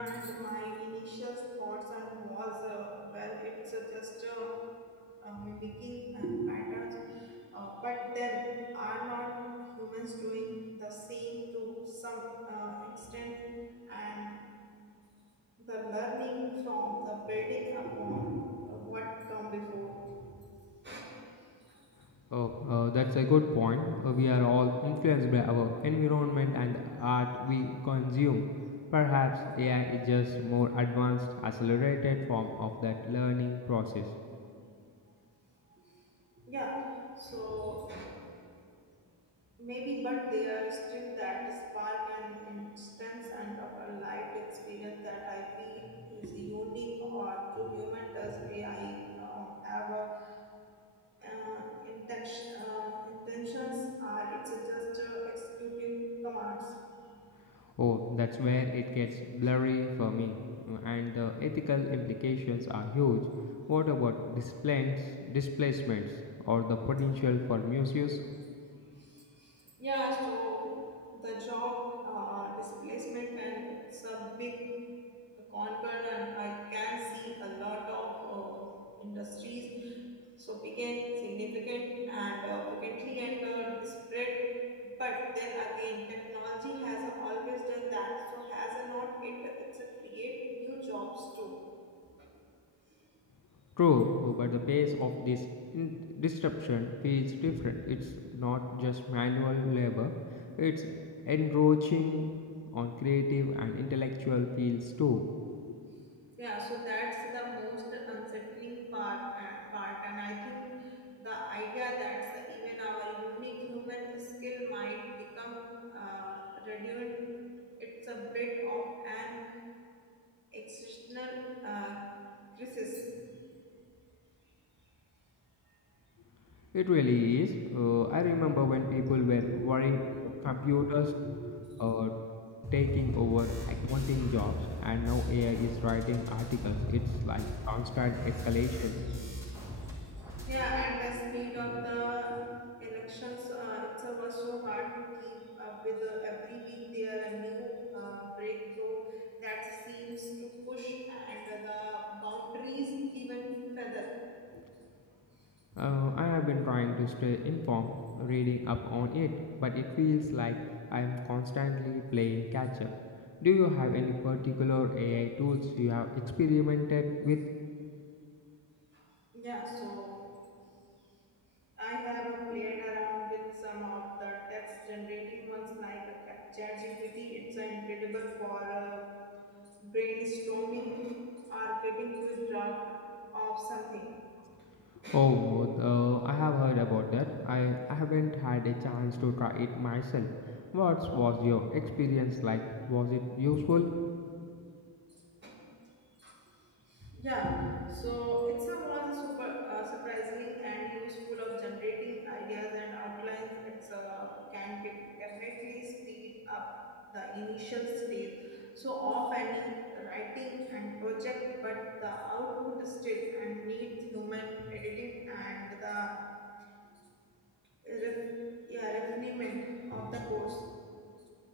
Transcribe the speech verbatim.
And my initial thoughts and was uh, well, it's uh, just uh, uh, mimicking and patterns, uh, but then are not humans doing the same to some uh, extent? And the learning from the building upon what come before. Oh, uh, that's a good point. Uh, we are all influenced by our environment and the art we consume. Perhaps A I is just more advanced, accelerated form of that learning process. Yeah, so maybe, but there is still that spark and instance and of a lived experience that I feel is unique or to human. Does A I uh, have a uh, intention, uh, intentions, or it's just uh, executing commands? Oh, that's where it gets blurry for me. And the ethical implications are huge. What about displays, displacements or the potential for misuse? Yeah, so the job uh, displacement and it's a big concern, and I can see a lot of uh, industries so became significant and uh, frequently and uh, disparate. But then again, technology has always done that, so has a not it it's a create new jobs too. True, but the pace of this in- disruption feels different. It's not just manual labor, it's encroaching on creative and intellectual fields too. Yeah, so that's the most unsettling part uh, part and I think the idea that uh, even our unique human skill might become uh, redundant, it's a bit of an existential uh, crisis. It really is. Uh, I remember when people were worrying about computers uh, taking over accounting jobs, and now A I is writing articles. It's like constant escalation. Yeah, and the speed of the elections, uh, it was so hard to keep up with. Uh, every week there a new uh, breakthrough that seems to push and the boundaries even further. Uh, I have been trying to stay informed, reading up on it, but it feels like I am constantly playing catch up. Do you have any particular A I tools you have experimented with? Yeah, so I have uh, played around with some of the text generating ones like a Ca- ChatGPT. It's uh, incredible for uh, brainstorming or getting quick draft of something. Oh, uh, I have heard about that. I, I haven't had a chance to try it myself. What was your experience like? Was it useful? Yeah, so it's a was a super uh, surprisingly and useful of generating ideas and outlines. It's uh, can de- definitely speed up the initial stage so of any writing and project, but the output still and needs human editing and the ref- yeah, refinement of the course.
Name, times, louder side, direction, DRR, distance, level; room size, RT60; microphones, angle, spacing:
voice 1, 0.0-4.5 5.2-8.5 8.7-9.4 9.8-13.4 13.9-14.3 15.6-18.3 18.6-20.2 20.8-21.1 36.3-36.8 37.2-38.1 39.6-50.3 51.2-56.7 59.4-59.5 69.0-69.5 69.8-70.8 71.1-74.6 75.5-78.7 79.0-80.0 80.4-84.4 84.8-91.5 92.1-92.3 97.4-97.6 106.4-115.6 115.9-117.2 117.8-119.5 120.5-122.0 122.6-123.1 127.8-127.9 128.7-129.5 130.1-130.2 130.5-130.9 131.2-131.7 137.2-137.4 140.2-142.4 142.8-154.1 168.9-169.0 169.3-170.2 171.8-179.1 179.8-181.1 181.5-182.9 183.3-184.1 185.0-185.2 195.4-195.6 196.2-196.4 196.9-197.6 197.9-206.7 207.1-216.2 216.8-216.9 217.8-218.3 218.7-220.6, equal, 25° right, -3 dB, 2.0 m, -38 dB
voice 2, 22.3-28.5 28.9-34.1 57.8-60.4 60.7-63.2 63.7-68.2 93.8-95.5 95.7-101.0 101.3-102.3 102.7-105.3 105.7-105.8 126.7-130.0 130.4-131.1 131.8-132.1 132.7-138.9 139.2-139.3 154.5-154.6 155.8-159.3 159.6-160.6 160.9-162.9 163.4-167.4 185.1-193.9, left 5 dB, 50° left, 7 dB, 0.5 m, -30 dB
sound 1, 132.6-139.9 140.2-140.6, left 1 dB, 5° right, 2.0 m, -37 dB
11.0 x 5.5 x 8.6 m, 2.3 s
wide cardioid pair, 145°, 46 cm